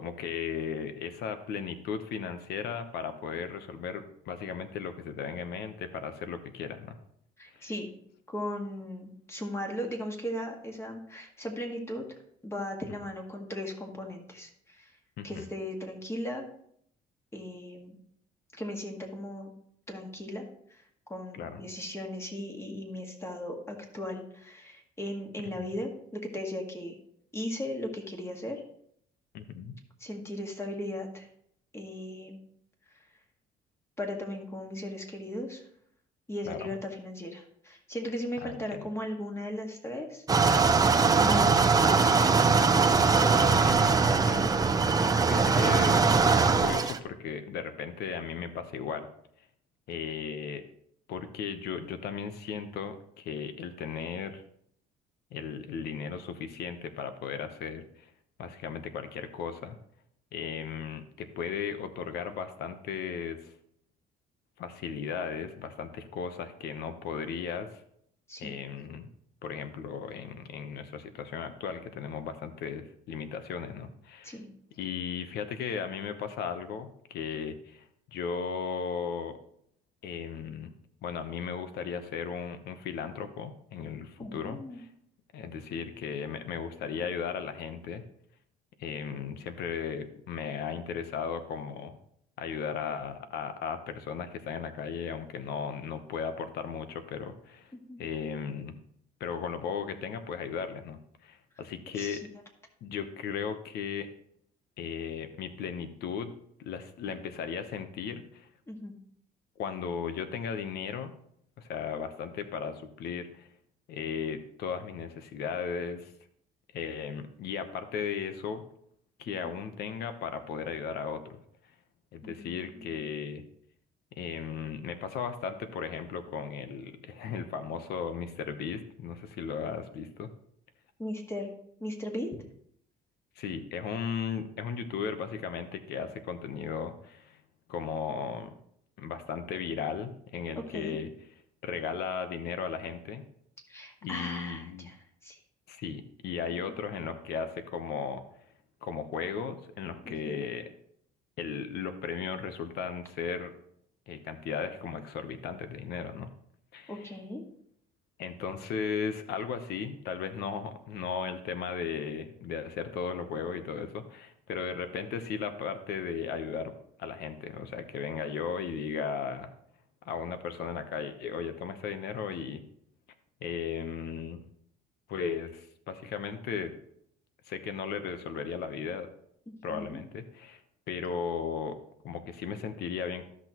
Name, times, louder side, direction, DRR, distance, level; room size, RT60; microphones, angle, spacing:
voice 1, 0.0-7.0 7.5-7.7 15.2-15.5 21.4-21.6 25.6-25.7 29.3-29.8 36.4-36.7 38.4-38.9 43.1-44.8 45.2-49.1 49.9-50.6 51.1-54.4 55.3-58.1 58.4-59.8 60.3-63.5 64.6-67.8 68.4-69.1 69.4-74.4 74.8-77.9 78.1-79.4 80.0-80.7 81.0-84.9 85.3-88.0 88.8-91.9 92.4-97.7 98.0-98.8 99.2-102.2 102.8-104.1 104.8-106.3 106.6-108.5 109.6-111.1 111.6-113.5 113.9-116.1 116.7-118.6 119.2-121.4 122.1-123.4 124.1-130.3 133.4-137.4 137.7-138.5 139.0-141.1 141.6-143.2 144.0-144.9 145.7-148.2 148.8-150.7 151.4-153.5 154.1-156.3 156.7-157.1 158.2-166.7 167.0-169.5 170.0-172.6 173.4-174.4 175.1-176.7 177.5-179.1 179.6-180.6 180.9-181.8 182.0-183.3, left 6 dB, 75° left, 10 dB, 0.9 m, -36 dB
voice 2, 7.4-7.9 8.3-12.1 12.4-14.9 15.2-16.4 17.3-18.0 18.5-19.5 19.9-20.4 20.7-20.8 21.1-27.0 27.3-28.6 30.0-31.3 31.7-32.4 34.0-35.6 36.3-40.2 41.2-42.3 44.3-44.5 68.3-68.5 74.2-74.5 84.2-84.8 97.7-98.0 101.9-102.2 108.7-108.9 119.4-119.5 122.2-123.0 131.0-131.5 131.8-132.3 140.5-141.0 143.7-145.0 145.2-145.4 150.0-150.4 156.9-157.4 179.7-180.0, left 1 dB, 15° left, 2 dB, 1.8 m, -37 dB
sound 1, 40.3-47.0, right 4 dB, 20° right, 0.6 m, -22 dB
13.0 x 6.1 x 3.0 m, 0.68 s
cardioid pair, 110°, 17 cm